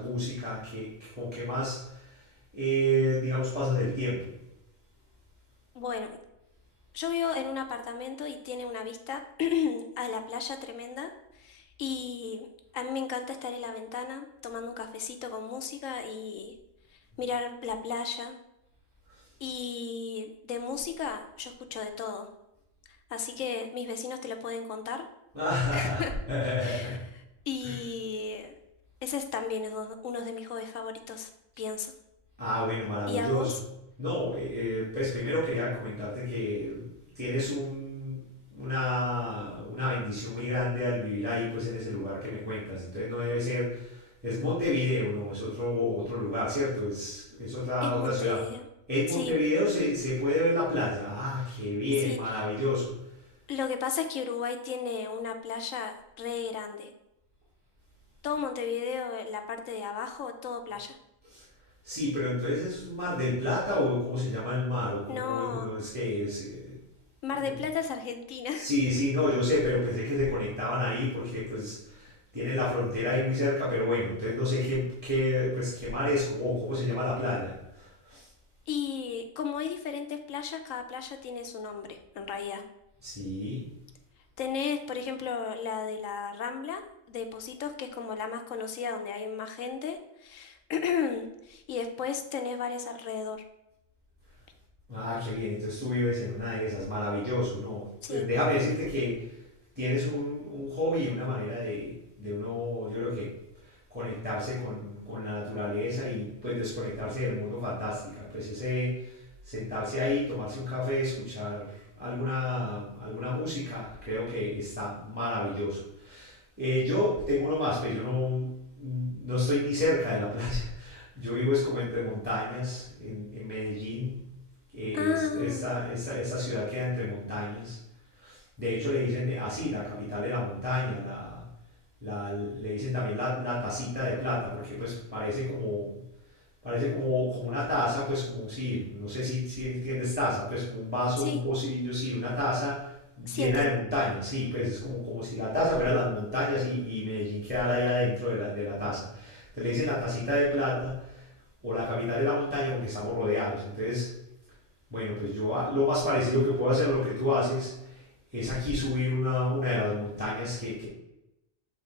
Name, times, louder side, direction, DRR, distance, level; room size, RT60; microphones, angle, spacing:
voice 1, 0.0-2.2 2.5-4.3 25.3-27.0 27.6-27.7 32.4-33.5 34.0-36.9 37.2-38.2 38.5-48.4 48.9-52.9 61.3-61.4 61.8-66.8 68.5-78.3 83.0-83.6 94.9-99.2 99.8-103.3 103.7-118.5 118.8-124.2 124.7-127.8 128.2-131.4 132.0-135.9 136.6-151.2 151.6-154.1 154.9-158.0 158.3-160.9, left 1 dB, 10° right, -8 dB, 1.8 m, -30 dB
voice 2, 5.7-6.2 6.9-11.1 11.4-12.5 12.7-16.5 17.2-18.4 19.4-22.3 23.1-25.1 25.7-26.1 26.6-27.0 27.5-28.5 29.0-31.3 31.6-31.9 33.1-33.6 47.8-48.6 49.1-49.4 52.0-52.4 53.5-55.9 56.2-56.9 58.2-61.0 65.1-65.7 67.2-68.7 78.7-82.6 84.4-86.8 87.1-93.4 98.0-98.3 124.9-125.7 141.2-141.4 143.3-143.7, left 6 dB, 85° left, 7 dB, 1.1 m, -34 dB
7.3 x 3.2 x 4.3 m, 0.85 s
omnidirectional pair, 1.3 m